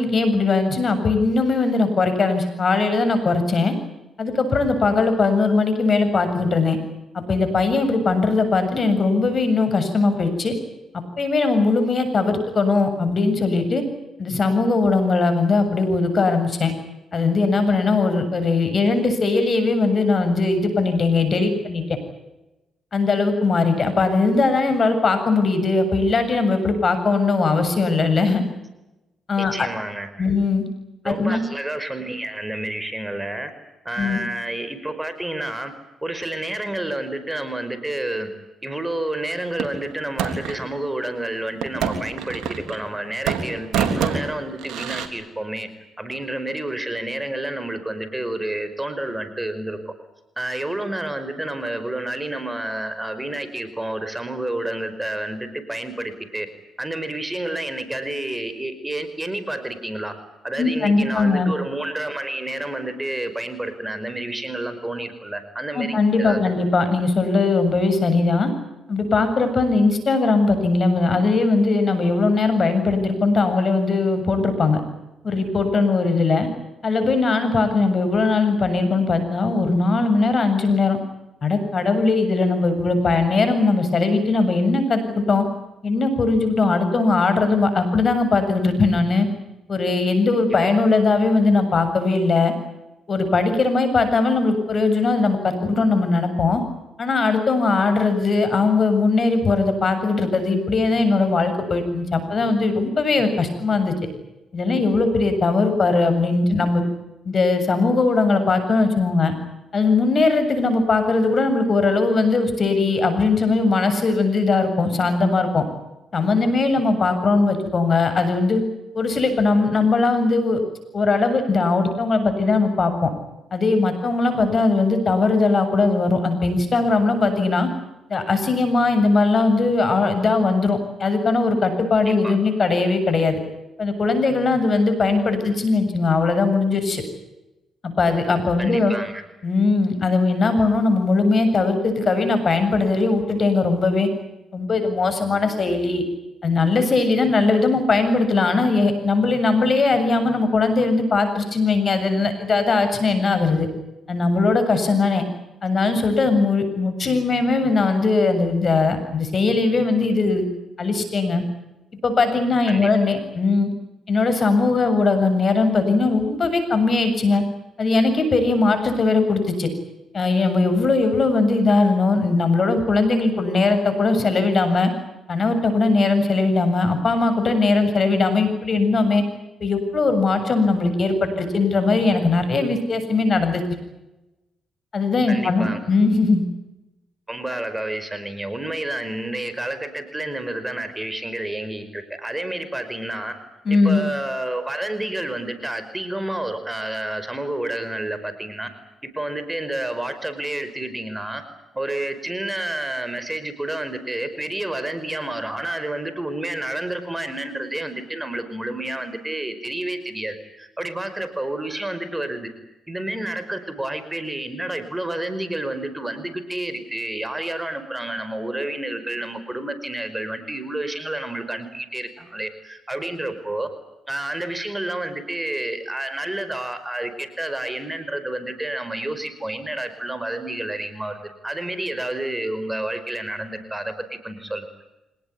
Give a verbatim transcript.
ஏன் இப்படி வந்துச்சுன்னு அப்ப இன்னுமே வந்து நான் குறைக்க ஆரம்பிச்சேன். காலையில தான் நான் குறைச்சேன். அதுக்கப்புறம் இந்த பகல்ல பதினொரு மணிக்கு மேல பார்த்துக்கிட்டு இருந்தேன். அப்ப இந்த பையன் இப்படி பண்றத பார்த்துட்டு எனக்கு ரொம்பவே இன்னும் கஷ்டமா போயிடுச்சு. அப்பயுமே நம்ம முழுமையா தவிர்த்துக்கணும் அப்படின்னு சொல்லிட்டு, இந்த சமூக ஊடகங்கள வந்து அப்படியே ஒதுக்க ஆரம்பிச்சுட்டேன். அது வந்து என்ன பண்ணேன்னா, ஒரு ஒரு இரண்டு செயலியவே வந்து நான் வந்து இது பண்ணிட்டேங்க. டெலீட் பண்ணிட்டேன். அந்த அளவுக்கு மாறிட்டேன். அப்ப அது இருந்தா தானே நம்மளால பார்க்க முடியுது. அப்ப இல்லாட்டி நம்ம எப்படி பார்க்கணும்னு அவசியம் இல்லல்ல. ஆ அ நிச்சயமாங்க. ம். ரொம்ப அதுனா அழகா சொன்னீங்க அந்த மாரி விஷயங்கள. ஆ ம். இப்போ பார்த்தீங்கன்னா, ஒரு சில நேரங்கள்ல வந்துட்டு நம்ம வந்துட்டு இவ்ளோ நேரங்கள் வந்துட்டு நம்ம வந்துட்டு சமூக ஊடகங்கள் வந்துட்டு நம்ம பயன்படுத்தியிருக்கோம். நம்ம நேரத்தை வந்துட்டு இவ்ளோ நேரம் வந்துட்டு வீணாக்கி இருக்கோமே! அப்டின்ற மாரி ஒரு சில நேரங்கள்ல நம்மளுக்கு வந்துட்டு ஒரு தோன்றல் வந்துட்டு இருந்திருக்கும். அ எவ்ளோ நேரம் வந்துட்டு நம்ம இவ்ளோ நாழி நம்ம அ வீணாக்கியிருக்கோம் ஒரு சமூக ஊடகத்த வந்துட்டு பயன்படுத்திட்டு. அந்த மாரி விஷயங்கள்லாம் என்னைக்காவது எ எ எண்ணி பார்த்துருக்கீங்களா? அதாவது ம். இன்னைக்கு நான் கண்டிப்பாங்க. வந்துட்டு ஒரு மூன்றரை மணி நேரம் வந்துட்டு பயன்படுத்தினேன். அந்த மாரி விஷயங்கள்லாம் தோணியிருக்கும்ல. அந்த ஆ மாரி கண்டிப்பா, ஏதாவது கண்டிப்பா. நீங்க சொல்றது ரொம்பவே சரிதான். அப்படி பார்க்குறப்ப இந்த Instagram பார்த்தீங்களா, அதிலேயே வந்து நம்ம எவ்வளோ நேரம் பயன்படுத்தியிருக்கோன்ட்டு அவங்களே வந்து போட்டிருப்பாங்க. ஒரு ரிப்போர்ட்டுன்னு ஒரு இதில. அதில போய் நானும் பார்க்குறேன். நம்ம எவ்வளோ நாள் பண்ணியிருக்கோம்னு பார்த்தா, ஒரு நாலு மணி நேரம், அஞ்சு மணி நேரம். அட கடவுளே! இதில நம்ம இவ்வளோ ப நேரம் நம்ம செலவிட்டு நம்ம என்ன கத்துக்கிட்டோம்? என்ன புரிஞ்சுக்கிட்டோம்? அடுத்தவங்க ஆடுறது ப அப்படிதாங்க பார்த்துக்கிட்டு இருப்பேன் நானு. ஒரு எந்த ஒரு பயனுள்ளதாவே வந்து நான் பார்க்கவே இல்ல. ஒரு படிக்கிற மாரி பார்த்தாலும் நம்மளுக்கு பிரயோஜனம் அது நம்ம கத்துக்கிட்டோம்னு நம்ம நெனைப்போம். ஆனா அடுத்தவங்க ஆடுறது, அவங்க முன்னேறி போறத பார்த்துக்கிட்டு இருக்கிறது, இப்படியே தான் என்னோட வாழ்க்கை போயிட்டு இருந்துச்சு. அப்பதான் வந்து ரொம்பவே கஷ்டமா இருந்துச்சு. இதெல்லாம் எவ்வளோ பெரிய தவறு பாரு அப்படின்ட்டு. நம்ம இந்த சமூக ஊடகங்கள பார்த்தோம்னு வச்சுக்கோங்க, அது முன்னேறதுக்கு நம்ம பார்க்குறது கூட நம்மளுக்கு ஓரளவு வந்து சரி அப்படின்ற மாரி மனசு வந்து இதா இருக்கும், சாந்தமா இருக்கும். சம்மந்தமே இல்லாம பார்க்குறோம்னு வச்சுக்கோங்க, அது வந்து ஒரு சில இப்ப நம் நம்பலாம் வந்து ஒ ஓரளவு இந்த அடுத்தவங்கள பத்தி தான் நம்ம பார்ப்போம். அதே மத்தவங்கலாம் பார்த்தா அது வந்து தவறுதலா கூட அது வரும். அந்த Instagramலாம் பார்த்தீங்கன்னா, இந்த அசிங்கமா இந்த மாரிலாம் வந்து அ இதா வந்துரும். அதுக்கான ஒரு கட்டுப்பாடு கண்டிப்பா. எதுவுமே கிடையவே கிடையாது. அந்த குழந்தைகள்லாம் அது வந்து பயன்படுத்துச்சுன்னு வச்சுக்கோங்க, அவ்வளோதான் முடிஞ்சிருச்சு. அப்ப அது அப்ப வந்து கண்டிப்பாங்க. ம். அத என்ன பண்ணணும், நம்ம முழுமையா தவிர்க்கிறதுக்காகவே நான் பயன்படுத்துறதே உட்டுட்டேங்க ரொம்பவே. ரொம்ப இது மோசமான செயலி. அது நல்ல செயலி தான், நல்ல விதமா பயன்படுத்தலாம். ஆனா எ நம்மளே நம்மளையே அறியாம நம்ம குழந்தை வந்து பார்த்துருச்சுன்னு வைங்க, அது என்ன ஏதாவது ஆச்சுன்னா என்ன ஆகுறது? அது நம்மளோட கஷ்டம் தானே! அதனால சொல்லிட்டு அது மு முற்றிலுமேவே நான் வந்து அந்த இந்த அந்த செயலியவே வந்து இது அழிச்சுட்டேங்க. இப்ப பார்த்தீங்கன்னா, என்னோட கண்டிப்பா. நே ம். என்னோட சமூக ஊடக நேரம்னு பார்த்தீங்கன்னா, ரொம்பவே கம்மியாயிடுச்சுங்க. அது எனக்கே பெரிய மாற்றத்த வேற குடுத்துச்சு. அ நம்ம எவ்ளோ எவ்ளோ வந்து இதா இருந்தோம். நம்மளோட குழந்தைகள் கூட நேரத்த கூட செலவிடாம, கணவர்ட்ட கூட நேரம் செலவிடாம, அப்பா, அம்மா கூட நேரம் செலவிடாம இப்படி இருந்தோமே! இப்ப எவ்ளோ ஒரு மாற்றம் நம்மளுக்கு ஏற்பட்டுருச்சுன்ற மாரி எனக்கு நெறைய வித்தியாசமே நடந்துச்சு. அதுதான் எனக்கு பண்ண கண்டிப்பா. ம். ரொம்ப அழகாவே சொன்னீங்க. உண்மைதான். இன்றைய காலகட்டத்தில இந்த மாரி தான் நெறைய விஷயங்கள் இயங்கிட்டு இருக்கு. அதே மாரி பார்த்தீங்கன்னா, இப்ப ம். வதந்திகள் வந்துட்டு அதிகமா வரும். அ சமூக ஊடகங்கள்ல பார்த்தீங்கன்னா, இப்ப வந்துட்டு இந்த WhatsAppலயே எடுத்துக்கிட்டீங்கன்னா, ஒரு சின்ன மெசேஜ் கூட வந்துட்டு பெரிய வதந்தியா மாறும். ஆனா அது வந்துட்டு உண்மையா நடந்திருக்குமா என்னன்றதே வந்துட்டு நம்மளுக்கு முழுமையா வந்துட்டு தெரியவே தெரியாது. அப்படி பார்க்கிறப்ப ஒரு விஷயம் வந்துட்டு வருது. இந்த மாரி நடக்கிறதுக்கு வாய்ப்பே இல்லையே! என்னடா இவ்ளோ வதந்திகள் வந்துட்டு வந்துகிட்டே இருக்கு. யார் யாரோ அனுப்புறாங்க. நம்ம உறவினர்கள், நம்ம குடும்பத்தினர்கள் வந்துட்டு இவ்ளோ விஷயங்கள நம்மளுக்கு அனுப்பிக்கிட்டே இருக்காங்களே! அப்படின்றப்போ, அ அந்த விஷயங்கள்லாம் வந்துட்டு அ நல்லதா? அது கெட்டதா? என்னன்றது வந்துட்டு நம்ம யோசிப்போம். என்னடா இப்படிலாம் வதந்திகள் அதிகமா வருது. அது மாரி ஏதாவது உங்க வாழ்க்கையில நடந்திருக்கா? அத பத்தி கொஞ்சம் சொல்லுங்க.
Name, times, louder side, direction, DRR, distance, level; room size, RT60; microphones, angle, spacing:
voice 1, 0.0-3.7 4.2-6.8 7.1-10.5 10.9-13.8 14.2-16.7 17.1-21.8 22.9-28.4 29.3-29.7 30.2-30.6 31.0-31.4 34.0-34.2 60.6-61.5 65.7-68.5 68.9-74.8 75.2-76.5 76.8-81.0 81.4-85.4 85.8-89.3 89.7-92.5 93.1-96.6 97.0-103.9 104.5-106.8 107.3-109.3 109.7-115.6 116.1-118.6 118.9-120.6 120.9-123.1 123.5-127.7 128.1-133.4 133.8-137.0 137.8-138.9 139.4-144.1 144.5-146.0 146.4-153.7 154.1-155.2 155.6-160.4 160.8-161.4 162.0-163.7 164.1-167.4 167.8-169.7 170.1-174.9 175.3-179.2 179.6-183.6 184.9-186.4 193.7-194.0, left 3 dB, 45° left, 9 dB, 7.5 m, -20 dB
voice 2, 29.4-30.3 31.0-33.5 33.9-35.7 36.0-38.3 38.6-45.7 46.0-49.8 50.4-56.5 56.8-60.2 60.4-66.5 132.1-132.4 138.6-139.2 162.7-162.9 185.3-185.8 187.3-193.4 193.7-198.7 199.0-201.4 201.7-212.5 212.9-223.7 224.1-234.7, right 1 dB, 15° right, 10 dB, 5.3 m, -29 dB
sound 1, 39.6-40.7 41.6-43.0 43.3-45.1, right 7 dB, 75° right, 3.6 m, -26 dB
26.0 x 20.0 x 9.7 m, 0.96 s
supercardioid pair, 55°, 0 cm